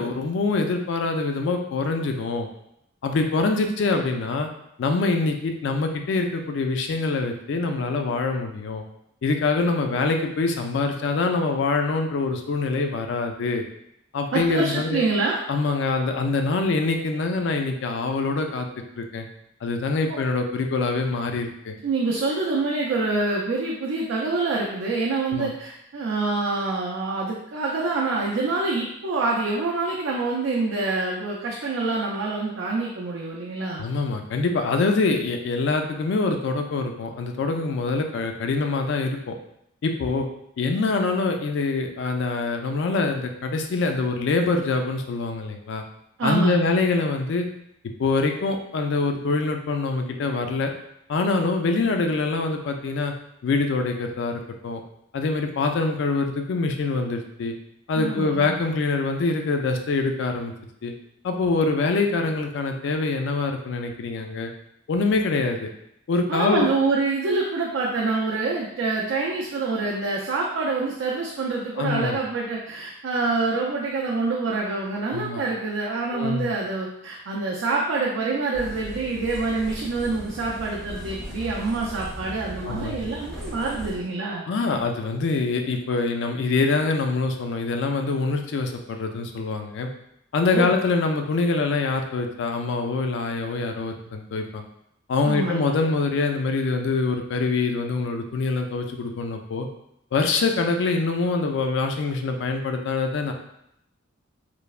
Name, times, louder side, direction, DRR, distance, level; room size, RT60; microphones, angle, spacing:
voice 1, 0.0-2.5 3.0-4.5 4.8-8.8 9.2-13.6 14.1-15.0 15.5-18.7 19.0-19.3 19.6-21.8 25.3-25.5 33.8-39.3 39.8-40.3 40.6-45.8 46.2-47.5 48.0-50.7 51.1-53.1 53.4-54.8 55.1-57.5 57.9-60.5 60.8-60.9 61.2-64.5 64.9-65.7 66.1-66.7 71.8-72.2 75.1-75.4 76.1-76.5 82.6-83.0 84.5-89.9 90.3-94.7 95.1-99.7 100.1-103.3, left 3 dB, 60° left, 4 dB, 0.3 m, -24 dB
voice 2, 14.3-15.4 20.1-20.2 21.8-33.9 46.2-46.6 57.9-58.6 66.3-84.5 90.5-90.7 95.2-95.8, right 3 dB, 75° right, -3 dB, 0.4 m, -26 dB
sound 1, 78.5-84.0, equal, ahead, 0.5 m, -37 dB
3.1 x 2.0 x 2.3 m, 0.78 s
head